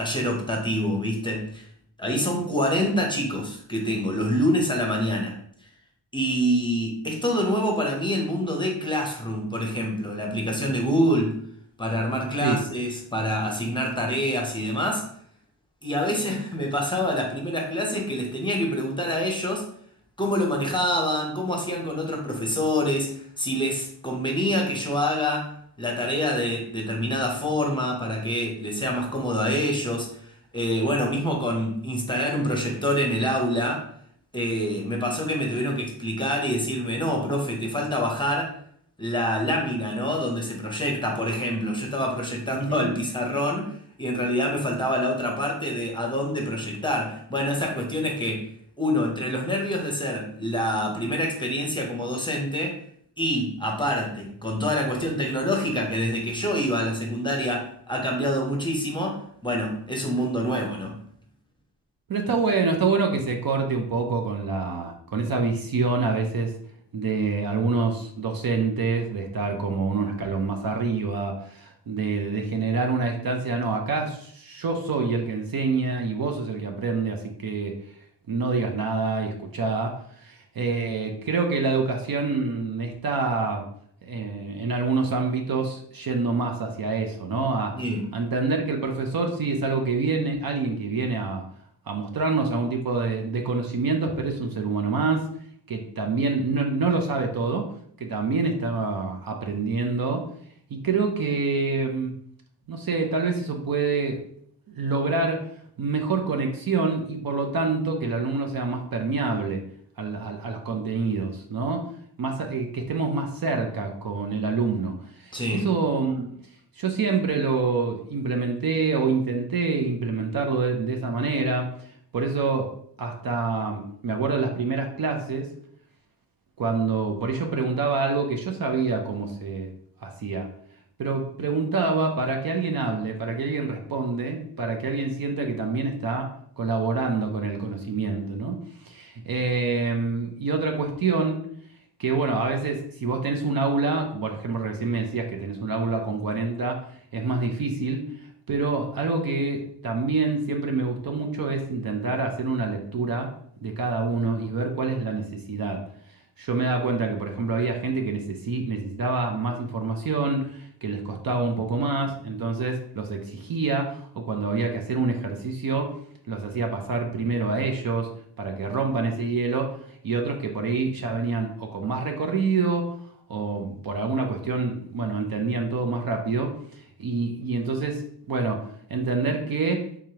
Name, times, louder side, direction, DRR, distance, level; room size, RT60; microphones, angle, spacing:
voice 1, 0.0-1.7 2.0-5.4 6.1-11.4 11.8-15.1 15.8-19.7 20.2-33.9 34.3-38.5 39.0-48.5 48.8-52.8 53.2-61.0 87.8-88.0 115.3-115.7, equal, 10° left, 0 dB, 0.7 m, -26 dB
voice 2, 42.5-42.9 62.1-66.5 66.9-77.8 78.3-83.6 84.0-87.8 88.1-91.4 91.9-95.3 95.7-97.6 98.0-100.3 100.7-102.1 102.7-104.2 104.7-105.5 105.8-109.6 110.0-111.8 112.2-116.3 116.8-121.7 122.1-122.7 123.0-125.5 126.6-129.7 130.0-130.5 131.0-136.3 136.6-141.4 142.0-146.8 147.1-148.0 148.5-153.3 153.6-155.8 156.4-165.9 166.3-168.1 168.4-169.8 170.0-172.9 173.3-178.6 178.9-179.8, right 4 dB, 55° right, 3 dB, 0.6 m, -26 dB
3.6 x 3.2 x 2.8 m, 0.63 s
wide cardioid pair, 95°, 44 cm